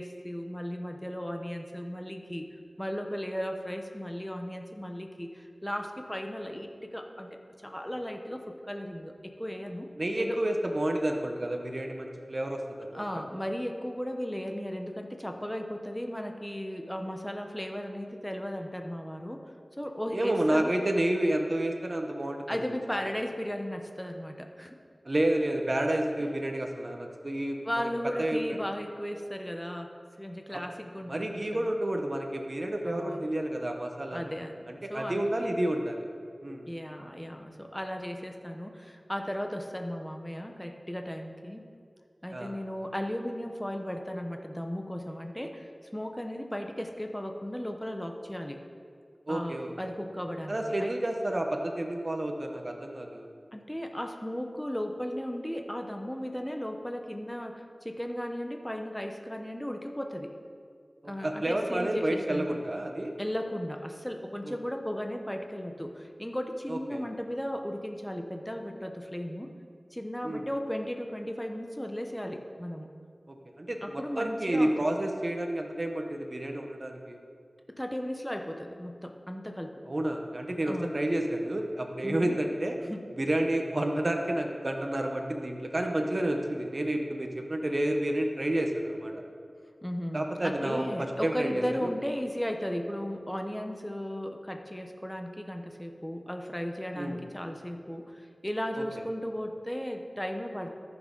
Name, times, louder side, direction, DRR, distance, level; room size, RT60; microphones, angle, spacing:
voice 1, 0.0-2.5 2.8-9.9 10.2-10.4 12.9-19.5 19.8-20.7 22.5-24.8 26.2-26.3 27.6-29.9 30.2-31.7 32.9-33.3 34.1-34.6 34.9-35.8 36.7-41.6 42.2-48.6 49.3-50.9 53.5-60.3 61.0-62.6 63.2-69.5 69.9-72.9 73.8-74.9 77.7-79.8 80.6-80.9 82.0-82.4 82.8-83.0 89.8-100.7, equal, 10° left, 4 dB, 0.7 m, -36 dB
voice 2, 10.0-13.2 20.1-22.5 25.1-27.6 28.2-28.4 30.5-30.6 31.1-34.4 34.7-36.1 36.4-36.7 42.3-42.5 49.3-49.7 50.5-53.3 61.0-63.1 64.4-64.6 66.7-67.0 70.2-70.4 73.3-77.2 79.9-82.8 83.2-89.1 90.1-91.9 97.0-97.2 98.8-98.9, right 1 dB, 45° right, 3 dB, 0.9 m, -30 dB
14.0 x 6.1 x 3.8 m, 2.2 s
wide cardioid pair, 50°, 0 cm